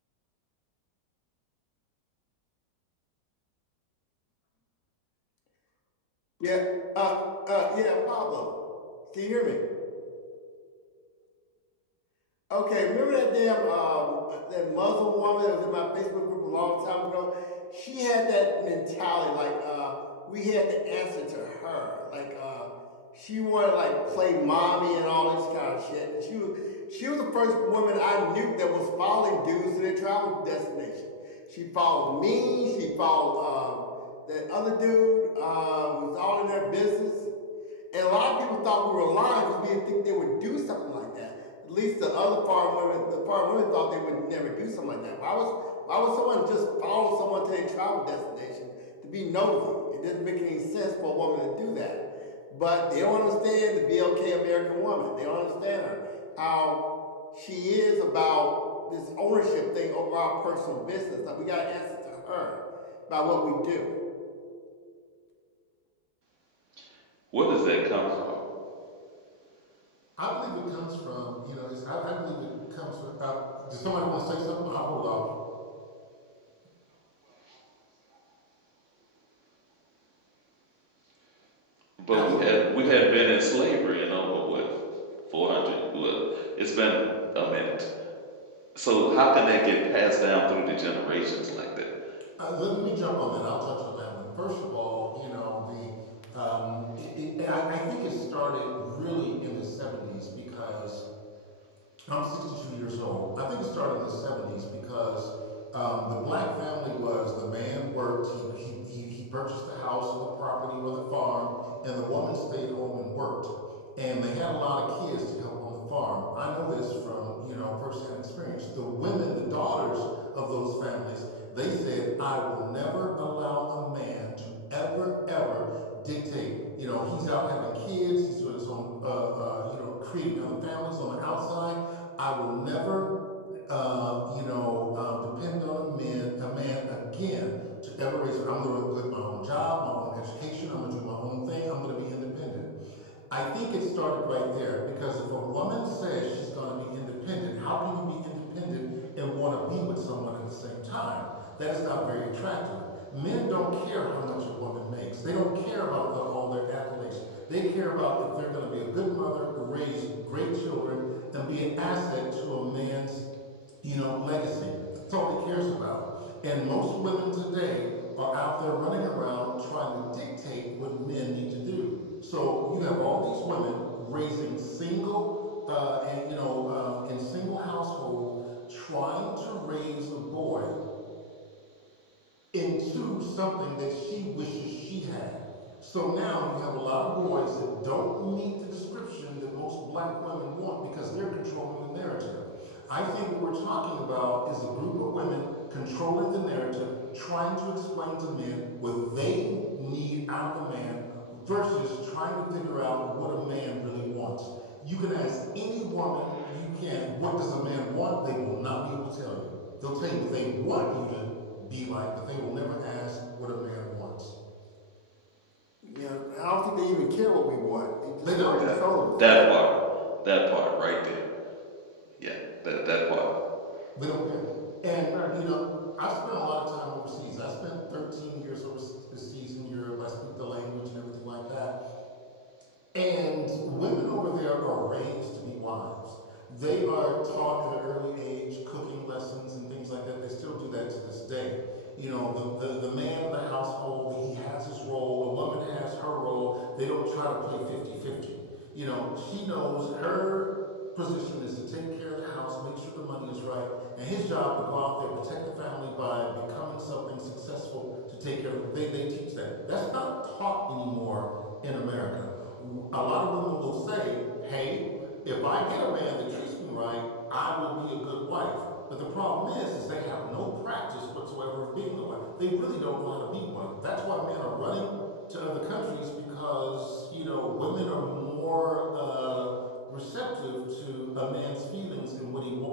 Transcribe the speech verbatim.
Yeah, uh, uh, yeah, Pablo, can you hear me? Okay, remember that damn um, that Muslim woman that was in my Facebook group a long time ago? She had that mentality, like uh, we had to answer to her. Like uh, she wanted to like play mommy and all this kind of shit. And she was she was the first woman I knew that was following dudes to their travel destination. She followed me. She followed um, that other dude uh, was all in their business. And a lot of people thought we were lying because we didn't think they would do something like that. At least the other foreign women, the foreign women thought they would never do something like that. Why was why would someone just follow someone to a travel destination to be nosy? It doesn't make any sense for a woman to do that. But they don't understand the B L K American woman. They don't understand her, how she is about this ownership thing over our personal business. Like we got to answer to her about what we do. Where does that come from? I believe it comes from, you know, it's, I, I believe it comes from, uh, does somebody want to say something? I'll hold off. But we had, we had been in slavery, you know, what, four hundred, what, it's been a minute. So how can that get passed down through the generations like that? Uh, let me jump on that. I'll touch on that one. First of all, you know, the um, it, it, I, I think it started really in the seventies because I'm sixty-two years old. I think it started in the seventies because um, the black family was the man worked, he, he, he purchased the house and the property or the farm, and the woman stayed home and worked. And they had a lot of kids to help on the farm. I know this from, you know, firsthand experience. The women, the daughters of those families, they said, I will never allow a man to ever, ever dictate. You know, he's out having kids, he's doing his own, uh, uh, you know, creating other families on the outside. I will never, uh, you know, uh, depend on a man, a man again to ever raise. I'm going to get my own job, my own education. I'm going to do my own thing. I'm going to be independent. I think it started right there because if a woman says she's going to be independent, how can you be independent and want to be with someone at the same time? That is not very attractive. Men don't care how much a woman makes. They don't care about the, all their accolades. They care about if they're going to be a good mother, raise great children, and be an asset to a man's, you know, legacy. That's all he cares about. And most women today are out there running around trying to dictate what men need to do. So you have all these women raising single uh, and you know uh, in single households trying to raise a boy into something that she wishes she had. So now you have a lot of boys that don't meet the description that most black women want because they're controlling the narrative. I think what we're talking about is a group of women controlling the narrative, trying to explain to men what they need out of a man versus trying to figure out what a man really wants. You can ask any woman you can, what does a man want? They will not be able to tell you. They'll tell you what they want you to be like, but they will never ask what a man wants. Yeah, I don't think they even care what we want. They, they don't control that part. That part right there. Yeah, that that part. They don't care. And you know, I spent a lot of time overseas. I spent thirteen years overseas in Europe. I speak the language and everything like that. And women over there are raised to be wives. They are taught at an early age cooking lessons and things like that. They still do that to this day. You know, the, the, the man of the household, he has his role. A woman has her role. They don't try to play fifty-fifty. You know, she knows her position is to take care of the house, make sure the money is right, and his job to go out there, protect the family by becoming something successful to take care of it. They, they teach that. That's not taught anymore in America. A lot of women will say, hey, if I get a man that treats me right, I will be a good wife. But the problem is, is they have no practice whatsoever of being a wife. They really don't know how to be one. That's why men are running to other countries because, you know, women are more uh, receptive to a man's feelings and what he wants.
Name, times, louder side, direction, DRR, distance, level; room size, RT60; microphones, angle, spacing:
voice 1, 7.5-8.5 9.1-9.6 12.5-20.0 20.3-22.7 23.1-31.0 31.5-33.8 34.3-37.2 37.9-41.3 41.6-45.5 45.9-48.7 49.0-52.0 52.5-56.0 56.4-56.8 57.4-58.5 58.9-62.6 63.1-63.9 215.8-219.4 225.1-225.3, left 2 dB, 60° left, 1 dB, 0.8 m, -27 dB
voice 2, 67.3-68.4 82.0-84.7 85.3-87.1 87.4-88.1 88.8-91.8 187.2-187.3 206.3-206.6 216.0-216.1 218.6-218.8 219.2-219.7 220.2-221.2 222.2-222.4 222.6-223.3, right 2 dB, 65° right, -1 dB, 0.8 m, -24 dB
voice 3, 70.2-75.2 82.1-82.4 82.8-83.0 92.4-101.0 102.1-113.5 114.0-133.1 133.7-163.3 163.8-164.7 165.1-167.9 168.2-171.9 172.2-175.3 175.7-180.8 182.5-185.4 185.8-195.4 195.7-209.5 209.8-211.3 211.6-214.3 218.2-218.6 224.0-224.4 224.8-225.6 226.0-231.9 232.9-250.5 250.9-261.3 261.6-267.0 267.3-268.6 268.9-274.9 275.3-279.5 279.9-282.7, equal, 10° right, -6 dB, 0.9 m, -32 dB
6.5 x 5.4 x 3.3 m, 2.2 s
omnidirectional pair, 1.8 m